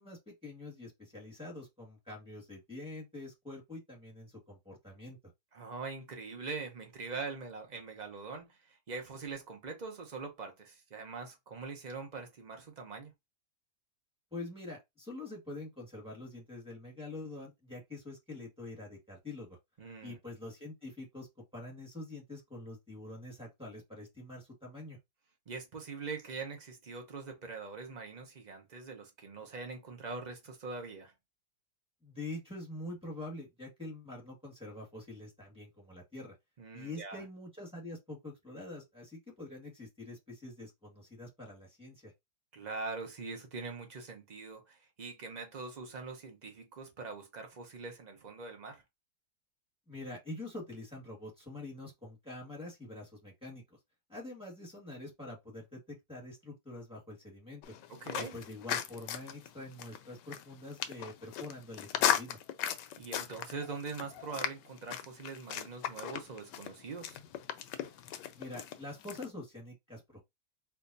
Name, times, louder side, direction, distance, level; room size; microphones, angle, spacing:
voice 1, 0.0-5.2 14.3-19.6 20.0-21.3 21.5-25.0 32.0-36.3 36.7-42.1 49.9-53.8 54.1-57.7 58.2-62.4 68.4-70.2, left 2 dB, 5° right, 1.4 m, -45 dB
voice 2, 5.5-13.1 19.8-20.2 25.5-31.1 36.6-37.2 42.5-48.8 58.0-58.3 63.0-67.2, right 4 dB, 45° right, 0.6 m, -43 dB
sound 1, 57.6-69.3, left 10 dB, 85° left, 1.2 m, -37 dB
4.5 x 2.6 x 2.6 m
omnidirectional pair, 1.9 m